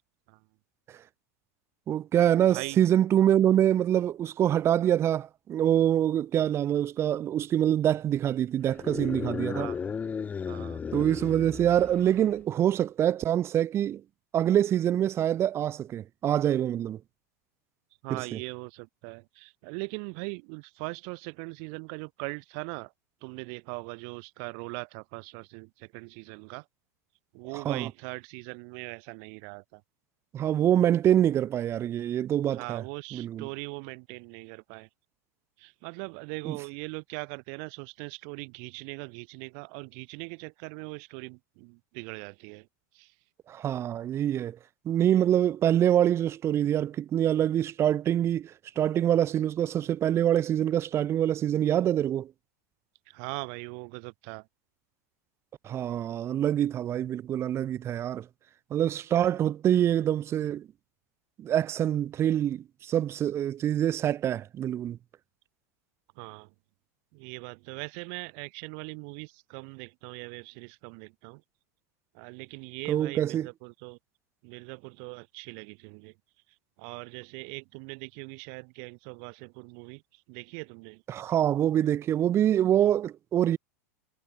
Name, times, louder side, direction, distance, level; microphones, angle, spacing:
voice 1, 1.9-9.7 10.9-14.0 14.3-17.0 18.1-18.4 27.5-27.9 30.3-32.8 33.1-33.5 36.4-36.6 43.5-44.6 44.8-52.3 55.6-58.2 58.7-60.7 61.4-65.0 72.9-73.5 81.1-83.6, right 11 dB, 30° right, 1.7 m, -25 dB
voice 2, 2.5-2.8 9.5-9.8 10.4-10.8 18.0-22.9 23.2-26.6 27.3-29.8 32.5-34.9 35.6-42.7 42.9-43.1 53.1-54.5 66.2-66.5 67.1-71.4 72.1-74.0 74.4-76.1 76.8-81.0, right 40 dB or more, 55° right, 4.8 m, -40 dB
sound 1, 8.7-12.4, left 6 dB, 20° left, 0.8 m, -35 dB
supercardioid pair, 125°, 8 cm